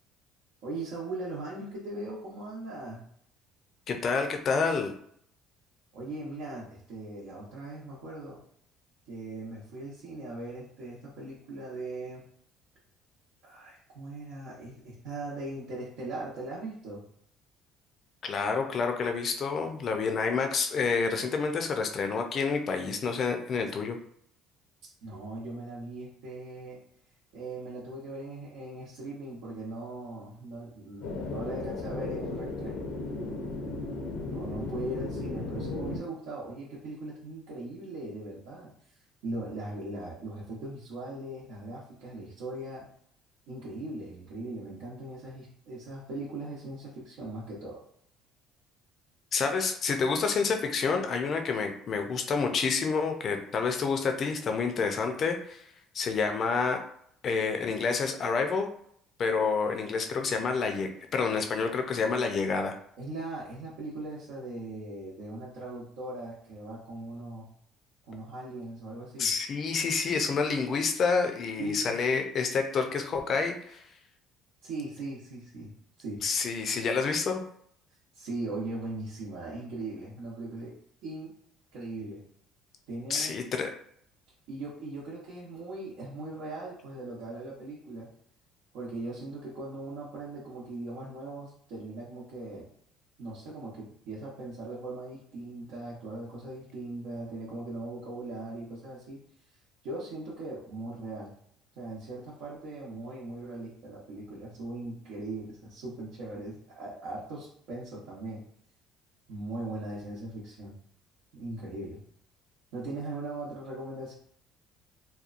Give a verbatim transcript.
Oye, Saúl, a los años que te veo, ¿cómo anda? ¿Qué tal? ¿Qué tal? Oye, mira, este, la otra vez me acuerdo que me fui al cine a ver este, esta película de... ¿Cómo era? Es- Esta de Interestelar, ¿te la has visto? Claro, claro que la he visto. La vi en IMAX. Eh, recientemente se reestrenó aquí en mi país, no sé en el tuyo. No, yo me la vi, este, eh, me la tuve que ver en, en streaming porque no, no, no la alcancé a ver en reestreno. No, no pude ir al cine, pero sí me hubiese gustado. Oye, qué película tan increíble, de verdad. Lo- la- la- los efectos visuales, las gráficas, la historia, increíble, increíble. Me encantan esas, his- esas películas de ciencia ficción más que todo. ¿Sabes? Si te gusta ciencia ficción, hay una que me, me gusta muchísimo, que tal vez te guste a ti, está muy interesante. Se llama, eh, en inglés es Arrival, pero en inglés creo que se llama La Llegada. Perdón, en español creo que se llama La Llegada. Es la, es la película esa de, de una traductora que va con unos, unos aliens o algo así. Sí, sí, sí, es una lingüista y Sí, sale este actor que es Hawkeye. sí, sí, sí, sí, sí. Sí, sí, ¿ya lo has visto? Sí, oye, buenísima, increíble. Es una película increíble. Sí, Tiene tre- Y yo, y yo creo que es muy, es muy real, pues, de lo que habla la película, porque yo siento que cuando uno aprende como que idiomas nuevos, termina como que, no sé, como que empieza a pensar de forma distinta, actuar de cosas distintas, tiene como que nuevo vocabulario y cosas así. Yo siento que muy real. O sea, en cierta parte muy, muy realista la película, estuvo increíble, o sea, súper chévere, es ha- harto suspenso también, muy buena de ciencia ficción, increíble. ¿No tienes alguna otra recomendación?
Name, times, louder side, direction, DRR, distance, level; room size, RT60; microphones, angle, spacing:
voice 1, 0.6-3.0 5.9-8.4 9.1-12.2 13.4-17.0 25.0-26.8 27.3-32.9 34.2-38.7 39.2-42.8 43.5-47.8 63.0-67.5 68.1-69.3 71.6-72.2 74.6-75.7 76.0-76.2 78.1-80.7 81.0-81.3 81.7-82.2 82.9-83.3 84.5-88.1 88.7-92.7 93.2-99.2 99.8-101.3 101.8-108.4 109.3-110.8 111.3-112.0 112.7-114.1, right 2 dB, 80° right, -8 dB, 0.8 m, -39 dB
voice 2, 3.9-4.9 18.2-24.0 49.3-55.6 55.9-56.8 57.2-58.7 59.2-62.7 69.2-73.8 76.2-77.4 83.1-83.7, left 5 dB, 40° left, 4 dB, 0.4 m, -28 dB
sound 1, 31.0-36.0, left 3 dB, 85° left, 0.6 m, -35 dB
2.8 x 2.2 x 2.4 m, 0.66 s
cardioid pair, 130°, 0 cm